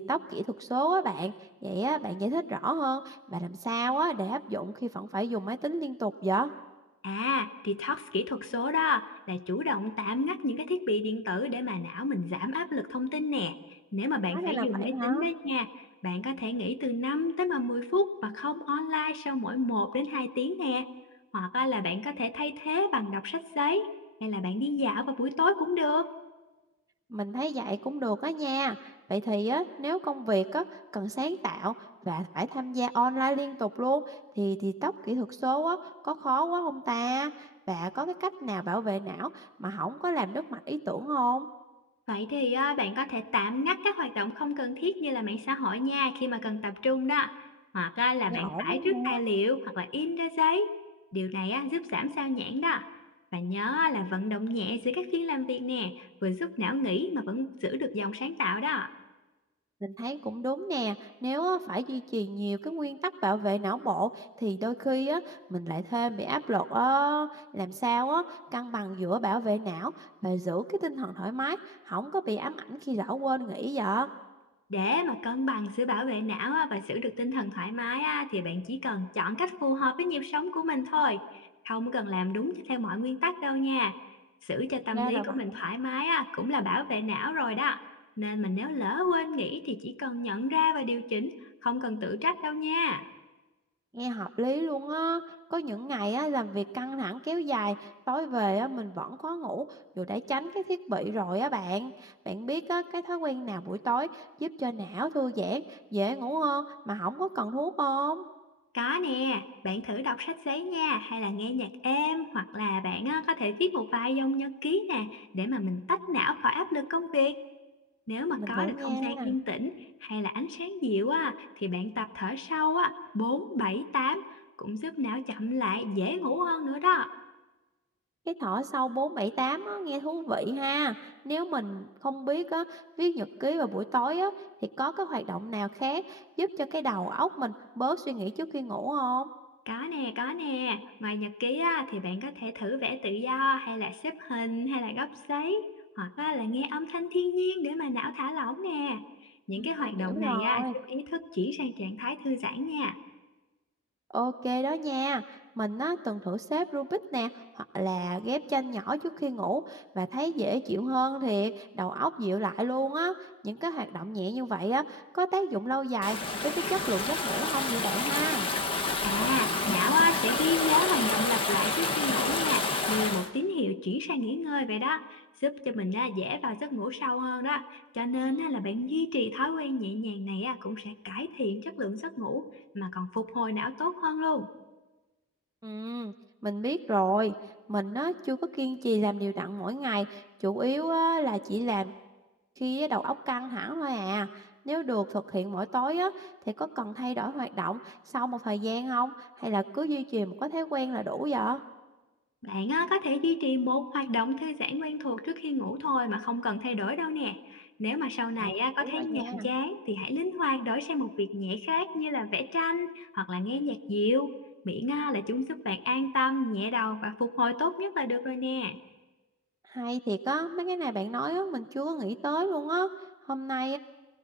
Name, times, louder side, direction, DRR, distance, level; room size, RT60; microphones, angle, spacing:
voice 1, 0.0-1.3 1.6-6.5 14.3-15.3 27.1-41.5 48.3-49.2 59.8-74.1 84.9-85.3 93.9-95.2 95.5-108.3 118.4-119.3 128.3-134.4 134.8-139.3 149.5-149.7 150.0-150.7 154.1-166.2 166.4-168.5 185.6-186.1 186.4-187.3 187.7-191.9 192.6-196.3 196.6-201.6 208.4-209.5 219.7-222.9 223.2-223.8, right 2 dB, 15° right, 8 dB, 0.9 m, -31 dB
voice 2, 7.0-13.5 13.9-15.7 16.0-20.9 21.3-23.9 24.2-26.1 42.1-47.3 47.7-50.7 51.1-52.9 53.3-58.9 74.7-83.9 84.4-87.8 88.2-91.3 91.6-93.1 108.7-117.4 118.1-119.7 120.0-124.2 124.6-127.1 139.7-145.7 146.0-149.0 149.5-153.0 169.0-182.4 182.7-184.5 202.4-214.3 214.6-218.8, left 3 dB, 70° left, 10 dB, 1.1 m, -30 dB
Stream / Ocean, 166.0-173.3, left 3 dB, 25° left, 1.2 m, -29 dB
28.5 x 18.0 x 5.7 m, 1.1 s
head